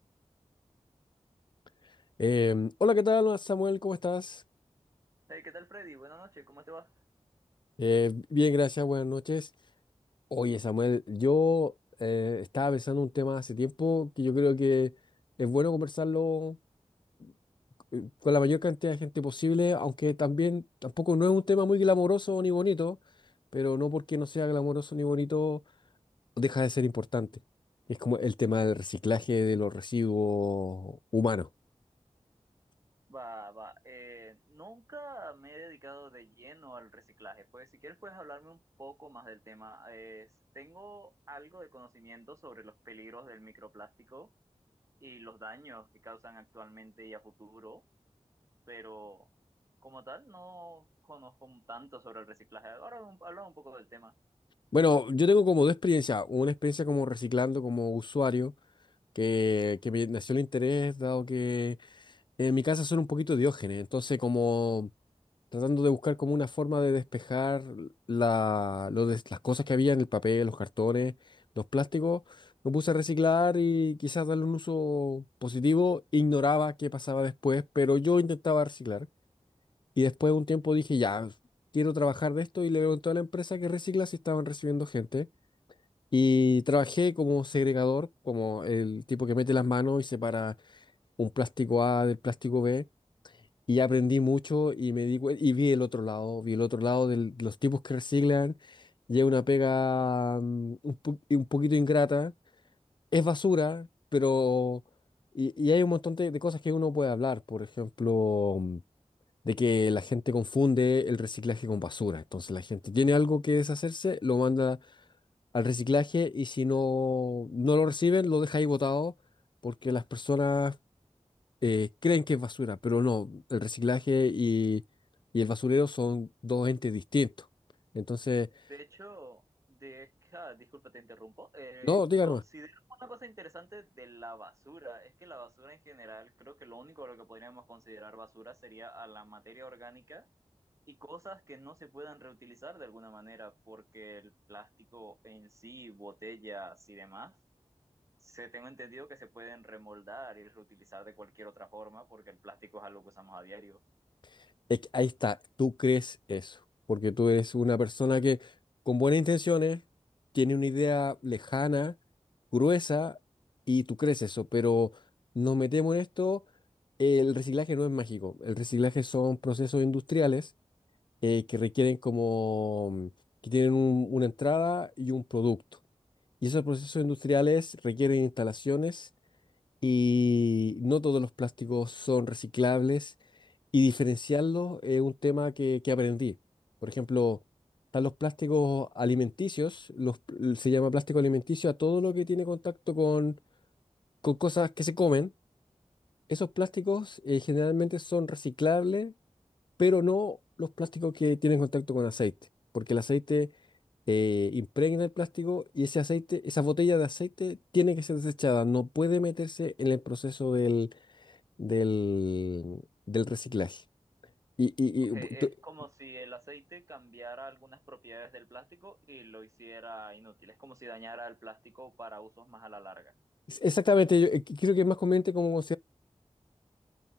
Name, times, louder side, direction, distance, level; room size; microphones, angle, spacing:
voice 1, 2.2-4.4 7.8-9.5 10.3-11.7 12.0-14.9 15.4-16.6 17.9-23.0 23.5-25.6 26.4-27.3 27.9-31.5 54.7-58.5 59.2-61.8 62.4-64.9 65.5-71.1 71.6-72.2 72.6-79.1 80.0-81.3 81.7-85.3 86.1-90.5 91.2-92.8 93.7-98.8 99.1-102.3 103.1-104.8 105.3-108.8 109.4-114.8 115.5-119.1 119.6-120.8 121.6-124.8 125.3-127.3 127.9-128.5 131.8-132.4 154.7-156.6 156.9-158.5 158.9-159.8 160.3-161.9 162.5-163.2 163.7-164.9 165.4-166.4 167.0-170.5 171.2-173.1 173.4-175.6 176.4-179.1 179.8-183.1 183.7-186.3 186.8-187.4 187.9-193.3 194.2-195.3 196.3-199.1 199.8-202.3 202.7-203.5 204.1-210.9 211.6-212.8 213.1-213.8 214.6-215.5 223.5-225.8, left 4 dB, 40° left, 0.4 m, -28 dB
voice 2, 5.3-6.9 33.1-44.3 45.0-47.8 48.7-49.3 49.8-54.1 128.7-129.4 129.7-140.3 140.9-147.4 148.2-153.8 215.1-223.1, right 1 dB, 25° right, 0.9 m, -48 dB
5.5 x 4.6 x 5.4 m
wide cardioid pair, 55°, 12 cm